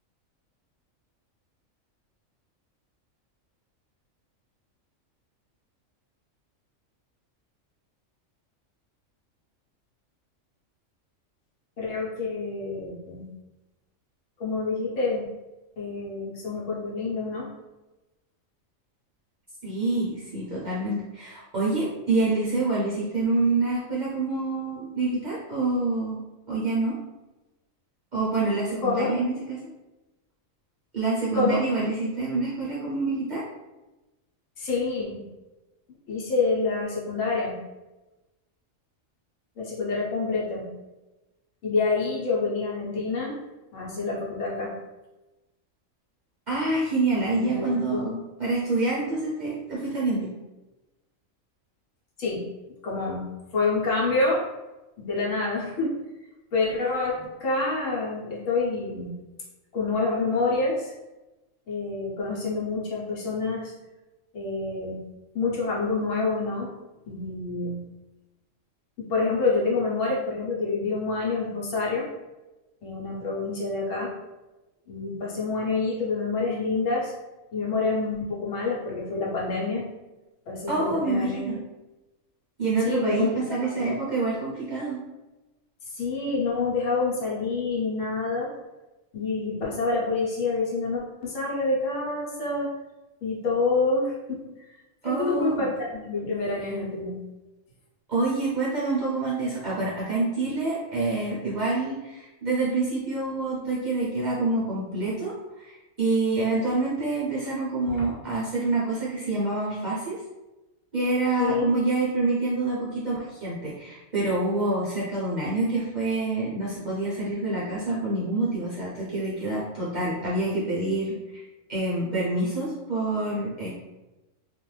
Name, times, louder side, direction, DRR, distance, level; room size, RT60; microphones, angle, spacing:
voice 1, 11.8-13.3 14.4-15.2 15.8-17.5 28.8-29.1 31.3-31.6 34.6-35.2 36.1-37.5 39.6-40.6 41.6-43.3 43.7-44.7 47.2-48.0 52.2-52.4 52.8-53.3 53.5-54.4 55.0-56.0 56.5-59.1 59.7-60.9 61.7-63.7 64.3-65.0 65.3-66.7 67.1-67.8 69.0-72.0 72.8-74.1 74.9-77.1 77.5-79.9 80.5-81.5 82.8-83.9 85.9-88.5 89.1-92.7 93.2-94.5 95.1-97.2 111.4-111.7, left 3 dB, 70° left, -4 dB, 1.1 m, -27 dB
voice 2, 19.6-26.2 26.5-26.9 28.1-29.3 30.9-33.4 46.5-50.3 80.7-81.6 82.6-85.0 95.0-95.7 98.1-110.2 110.9-121.4 121.7-123.7, right 2 dB, 50° right, -8 dB, 0.6 m, -27 dB
2.5 x 2.3 x 3.1 m, 1.1 s
omnidirectional pair, 1.4 m